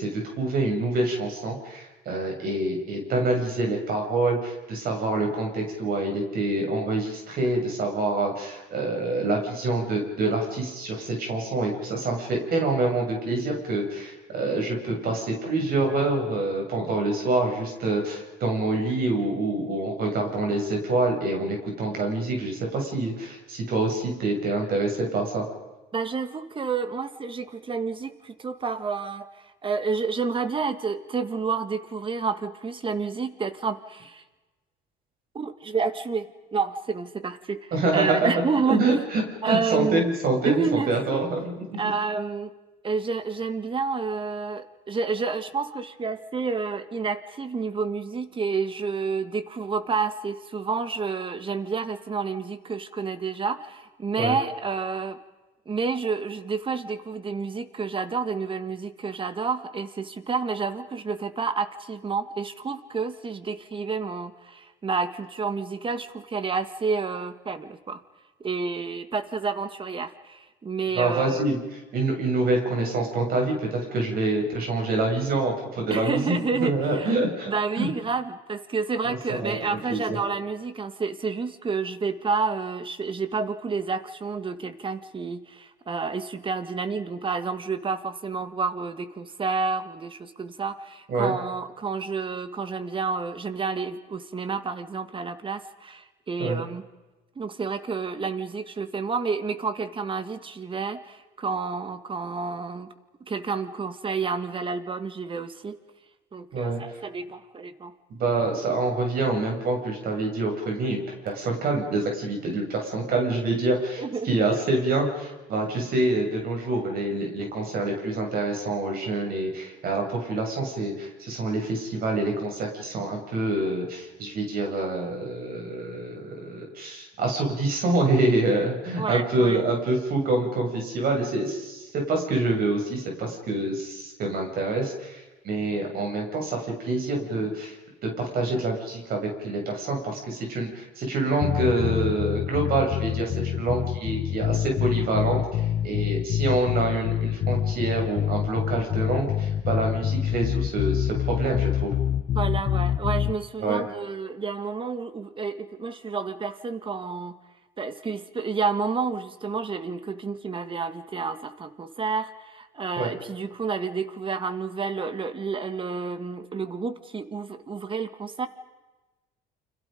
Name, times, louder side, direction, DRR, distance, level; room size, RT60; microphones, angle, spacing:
voice 1, 0.0-25.5 37.7-38.3 38.6-41.8 54.2-54.3 71.0-71.6 71.9-77.9 79.0-79.6 79.9-80.2 91.1-91.3 96.4-96.6 106.5-106.8 108.1-137.8 138.0-151.9 153.6-153.8 163.0-163.1, right 2 dB, 60° right, 1 dB, 7.4 m, -26 dB
voice 2, 25.9-34.2 35.3-38.8 39.4-40.1 40.4-41.2 41.8-42.5 42.8-55.2 55.7-68.0 68.4-71.4 75.9-77.2 77.5-96.8 97.4-102.9 103.3-105.8 106.3-107.9 114.0-114.3 129.0-129.6 152.3-157.4 157.8-168.5, right 5 dB, 30° right, 10 dB, 2.3 m, -29 dB
sound 1, 141.4-153.4, left 10 dB, 50° left, 1.0 m, -26 dB
29.5 x 27.0 x 5.3 m, 1.1 s
cardioid pair, 110°, 17 cm